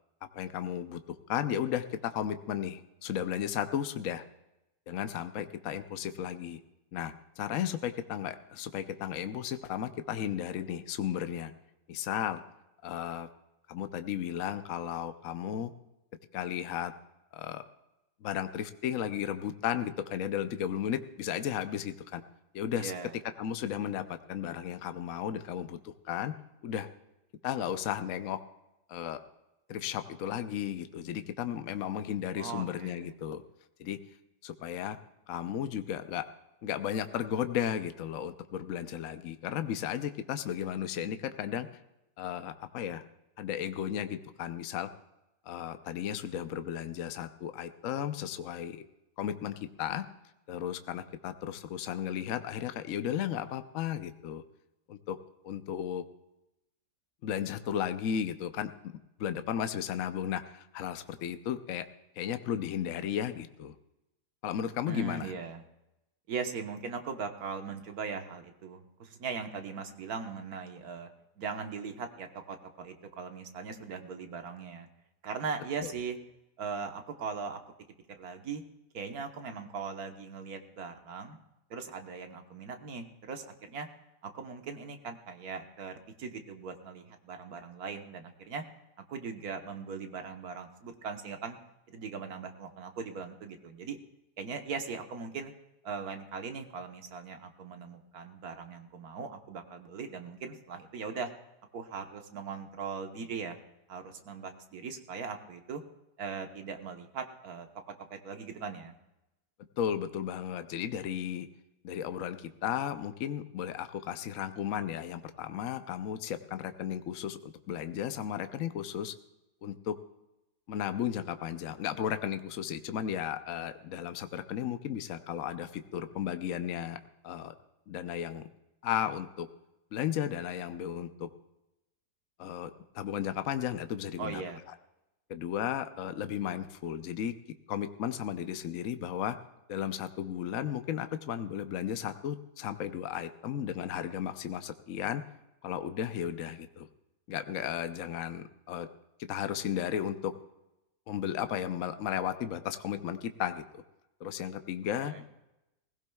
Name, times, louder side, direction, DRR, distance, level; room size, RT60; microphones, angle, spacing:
voice 1, 0.3-4.2 4.9-6.6 6.9-11.5 11.9-12.4 12.8-13.3 13.7-15.7 16.3-16.9 17.3-17.6 18.2-22.2 22.5-22.9 23.4-26.3 26.6-26.9 27.4-28.4 28.9-29.2 29.7-33.4 33.8-34.0 34.4-35.0 35.3-36.3 36.6-41.7 42.2-43.0 43.4-44.9 45.5-48.8 49.2-50.0 50.5-54.4 54.9-55.2 55.4-56.0 57.2-58.7 59.2-61.9 62.2-63.7 64.4-65.3 75.8-75.9 109.8-111.5 111.8-119.1 119.6-120.0 120.7-127.0 127.2-127.5 127.9-128.4 128.8-129.5 129.9-131.3 132.4-134.4 135.3-137.3 137.7-139.4 139.7-145.2 145.6-146.9 147.3-148.9 149.2-150.3 151.1-153.8 154.2-155.1, left 10 dB, 60° left, 9 dB, 0.9 m, -34 dB
voice 2, 22.8-23.1 32.4-33.0 64.9-65.6 66.3-71.1 71.4-74.9 75.2-76.2 76.6-77.6 78.2-78.6 78.9-81.4 81.7-83.9 84.2-88.6 89.1-91.6 91.9-94.0 94.4-95.5 95.8-101.3 101.7-103.6 103.9-105.8 106.2-107.7 108.1-108.9 134.2-134.6 155.0-155.2, right 5 dB, 65° right, 6 dB, 1.6 m, -39 dB
19.5 x 16.5 x 2.3 m, 0.91 s
omnidirectional pair, 1.8 m